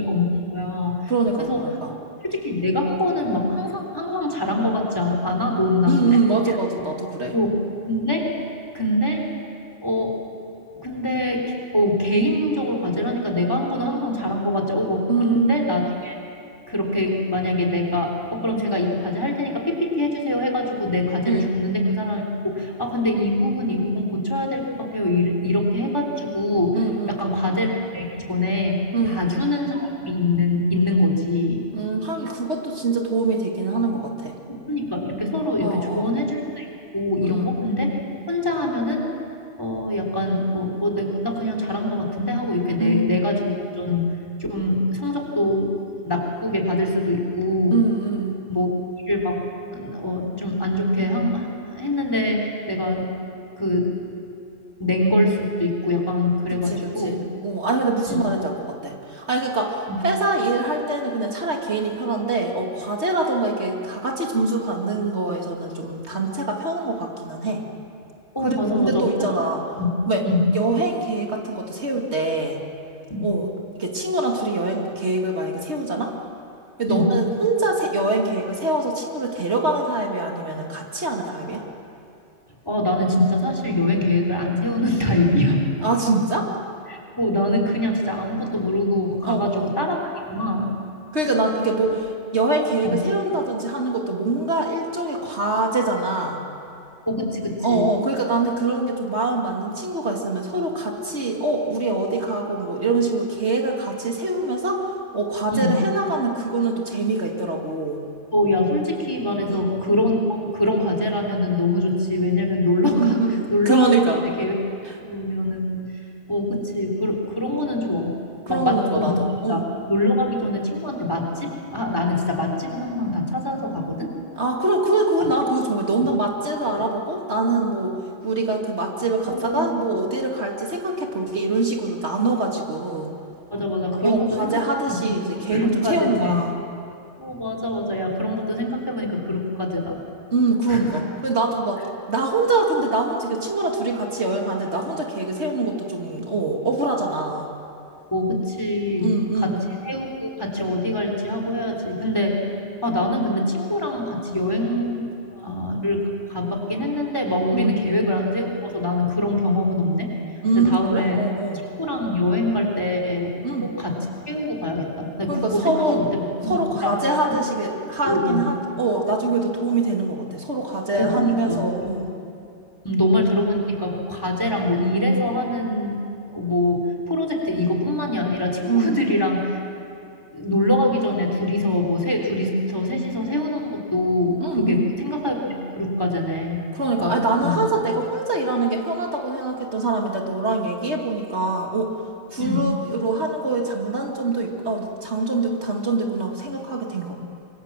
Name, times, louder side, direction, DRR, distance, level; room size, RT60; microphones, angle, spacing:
voice 1, 0.0-1.1 1.4-1.6 2.2-6.5 6.8-6.9 7.3-7.6 7.9-8.3 8.7-9.2 9.8-10.2 10.8-16.2 16.7-26.8 27.1-28.8 29.0-31.6 34.7-36.7 36.9-38.0 38.3-39.1 39.6-44.1 44.4-45.7 46.0-47.8 48.5-48.7 49.1-49.5 49.7-53.1 53.6-53.9 54.8-57.2 58.1-58.3 59.9-60.0 68.3-69.4 69.8-69.9 70.2-70.5 73.1-73.4 76.9-77.1 82.6-85.7 86.9-90.8 91.9-92.0 92.8-93.0 97.1-97.9 105.5-105.7 108.3-113.2 113.5-113.9 114.4-114.6 115.0-115.9 116.3-118.2 118.5-119.6 119.9-124.1 129.2-129.7 133.5-134.6 134.9-135.2 135.5-136.5 137.2-140.0 140.7-141.0 148.1-149.5 149.8-152.4 152.8-160.1 160.5-161.2 161.8-163.4 163.6-164.0 164.3-166.9 168.0-168.4 171.0-171.9 172.8-176.0 176.3-179.6 180.3-186.6 187.0-187.1 187.4-187.7 192.4-192.7, left 1 dB, 20° left, 1 dB, 3.7 m, -23 dB
voice 2, 1.1-1.9 5.9-7.3 15.1-15.6 21.2-21.5 26.7-27.2 28.9-29.2 31.7-34.3 35.6-36.0 37.3-37.4 42.8-43.2 47.7-48.4 56.7-67.6 68.4-69.6 70.1-70.2 70.5-72.6 73.2-73.5 73.8-76.1 76.8-81.6 85.8-86.5 89.2-89.7 91.1-96.4 97.6-104.8 105.1-108.0 109.5-109.6 113.0-114.2 114.8-114.9 118.5-119.7 124.4-128.0 128.2-133.1 134.0-136.5 140.3-141.8 142.1-147.5 148.9-149.7 157.5-157.7 160.4-161.6 163.4-163.7 165.3-166.0 166.5-172.1 178.7-179.0 184.4-184.9 186.7-191.9 192.3-197.2, right 3 dB, 65° right, 1 dB, 2.6 m, -24 dB
26.0 x 24.0 x 7.5 m, 2.6 s
omnidirectional pair, 1.2 m